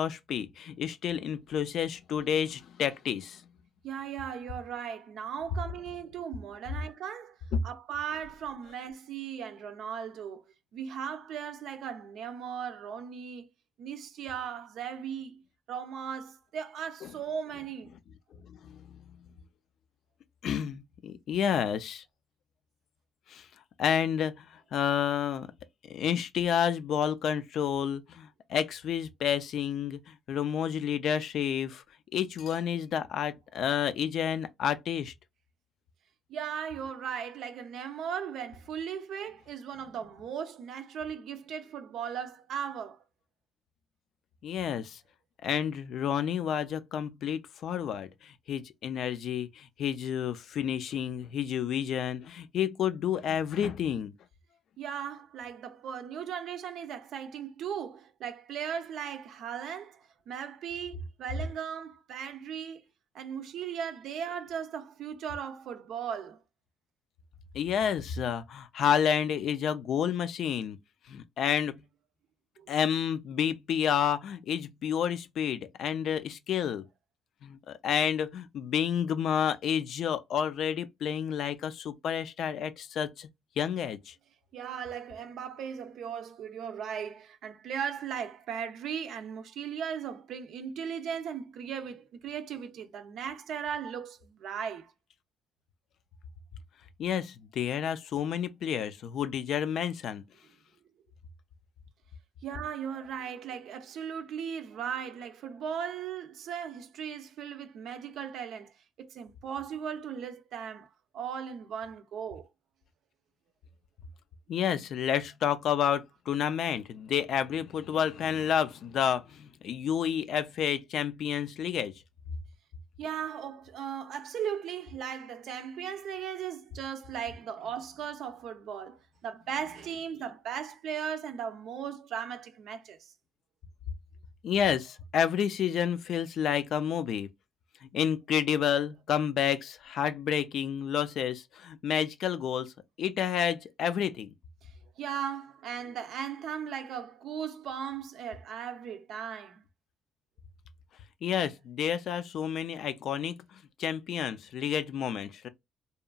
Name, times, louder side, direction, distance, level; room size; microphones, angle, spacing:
voice 1, 0.0-3.4 17.0-17.1 18.4-19.0 20.4-22.0 23.3-23.5 23.8-25.5 25.9-31.8 32.1-35.1 44.4-45.0 45.4-54.1 67.5-70.8 71.1-71.8 72.7-76.9 77.4-83.3 83.6-84.1 97.0-100.2 114.5-121.9 134.4-137.3 137.8-142.7 143.0-144.3 151.2-155.5, left 8 dB, 70° left, 0.3 m, -30 dB
voice 2, 3.8-7.4 7.6-10.4 10.7-13.5 13.8-15.4 15.7-17.9 36.3-43.0 54.8-62.8 63.1-66.4 72.6-72.7 84.5-94.9 102.4-108.7 109.0-110.9 111.1-112.5 123.0-133.1 144.6-144.7 145.0-149.6, right 8 dB, 75° right, 0.5 m, -37 dB
2.8 x 2.4 x 2.2 m
cardioid pair, 90°, 0 cm